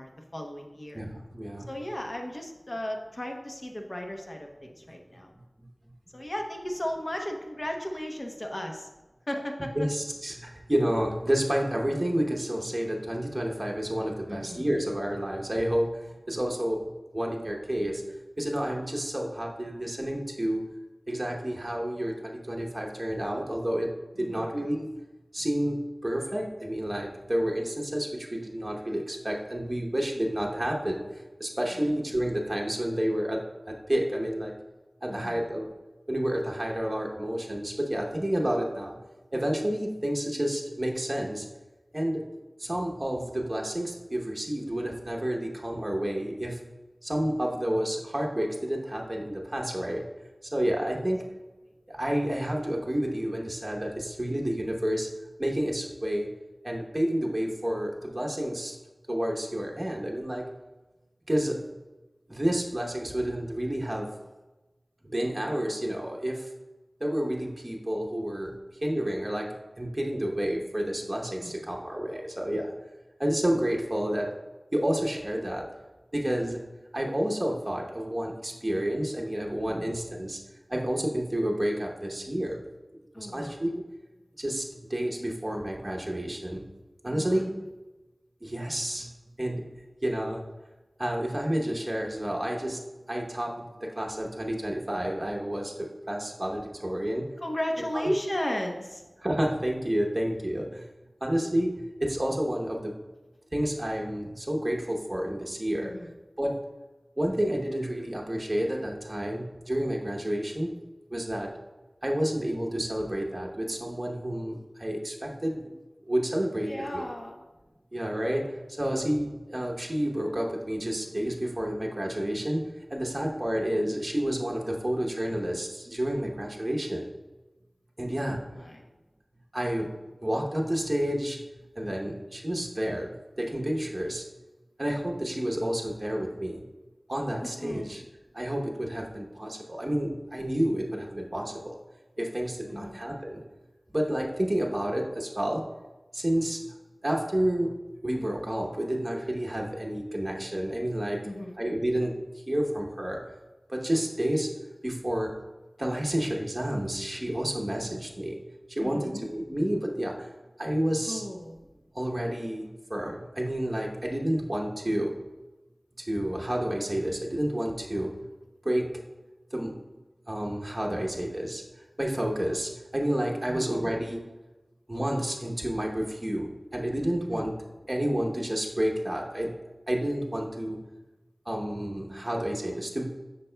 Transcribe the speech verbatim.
the following year. Yeah, yeah. So yeah, I'm just uh, trying to see the brighter side of things right now. So yeah, thank you so much and congratulations to us. Yes, you know, despite everything, we can still say that twenty twenty-five is one of the best Mm-mm. years of our lives. I hope it's also one in your case. Because, you know, I'm just so happy listening to exactly how your twenty twenty-five turned out, although it did not really seem perfect. I mean, like, there were instances which we did not really expect and we wish did not happen, especially during the times when they were at, at peak. I mean, like, at the height of, when we were at the height of our emotions. But yeah, thinking about it now, eventually things just make sense. And some of the blessings that we've received would have never really come our way if some of those heartbreaks didn't happen in the past, right? So yeah, I think I, I have to agree with you when you said that it's really the universe making its way and paving the way for the blessings towards your end. I mean, like, because these blessings wouldn't really have been ours, you know, if there were really people who were hindering or like impeding the way for these blessings to come our way. So yeah, I'm so grateful that you also shared that because I've also thought of one experience, I mean, of one instance. I've also been through a breakup this year. It was Oh. actually just days before my graduation. Honestly, yes. And, you know, um, if I may just share as well, I just, I topped the class of twenty twenty-five. I was the class valedictorian. Congratulations. Thank you, thank you. Honestly, it's also one of the things I'm so grateful for in this year. But one thing I didn't really appreciate at that time during my graduation was that I wasn't able to celebrate that with someone whom I expected would celebrate with me. Yeah. Yeah, right. So see, uh, she broke up with me just days before my graduation, and the sad part is she was one of the photojournalists during my graduation. And yeah, I walked up the stage, and then she was there taking pictures, and I hope that she was also there with me on that Mm-mm. stage. I hope it would have been possible. I mean, I knew it would have been possible if things did not happen. But like thinking about it as well, since after we broke up, we did not really have any connection. I mean, like, Mhm. I didn't hear from her. But just days before the licensure exams, she also messaged me. She wanted to meet me, but yeah, I was Oh. already firm. I mean, like, I didn't want to to how do I say this? I didn't want to break the um how do I say this? My focus. I mean, like, I was already months into my review and I didn't want anyone to just break that. I I didn't want to um how do I say this? To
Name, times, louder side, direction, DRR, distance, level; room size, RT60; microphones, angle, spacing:
voice 1, 0.0-1.0 1.7-5.3 6.1-8.9 9.3-9.9 14.3-14.6 24.2-24.5 31.7-31.8 35.1-35.4 71.4-71.5 79.7-79.9 83.1-83.5 87.0-87.4 97.4-99.0 105.8-106.1 116.7-117.4 128.5-128.8 137.4-138.0 142.7-143.0 151.2-151.6 158.8-159.3 161.1-161.6 173.5-173.6 177.3-177.5, equal, 45° left, 2 dB, 0.9 m, -35 dB
voice 2, 0.9-1.7 5.6-5.7 9.8-18.0 18.4-20.6 21.1-24.9 25.3-31.0 31.4-34.5 35.0-35.7 36.1-39.0 39.3-41.5 41.9-42.2 42.6-46.6 47.0-50.0 50.5-51.2 51.9-55.1 55.4-56.3 56.6-58.8 59.1-60.4 61.3-61.6 62.3-64.1 65.1-66.5 67.0-68.5 68.8-72.7 73.2-74.3 74.7-75.6 76.1-76.6 76.9-80.4 80.7-82.6 83.2-83.8 84.4-86.6 87.0-87.5 88.4-89.1 89.4-89.7 90.0-90.5 91.0-92.8 93.1-97.2 99.2-100.8 101.2-102.9 103.5-105.9 106.4-106.6 107.2-110.7 111.1-111.5 112.0-115.7 116.1-117.1 117.9-122.6 122.9-127.1 128.0-128.6 129.5-129.9 130.2-131.4 131.8-134.2 134.8-136.6 137.1-138.0 138.3-141.8 142.2-143.4 143.9-145.7 146.1-146.7 147.0-147.7 148.0-151.2 151.6-152.2 152.5-153.2 153.7-154.5 154.8-155.4 155.8-158.4 158.7-160.3 160.6-161.2 161.9-165.1 166.1-168.2 168.6-169.0 169.5-169.7 170.3-171.6 172.0-174.2 174.9-177.5 177.9-179.5 179.9-180.8 181.5-183.1, right 1 dB, 25° right, 0 dB, 0.9 m, -30 dB
8.3 x 5.6 x 2.2 m, 1.1 s
wide cardioid pair, 55°, 0 cm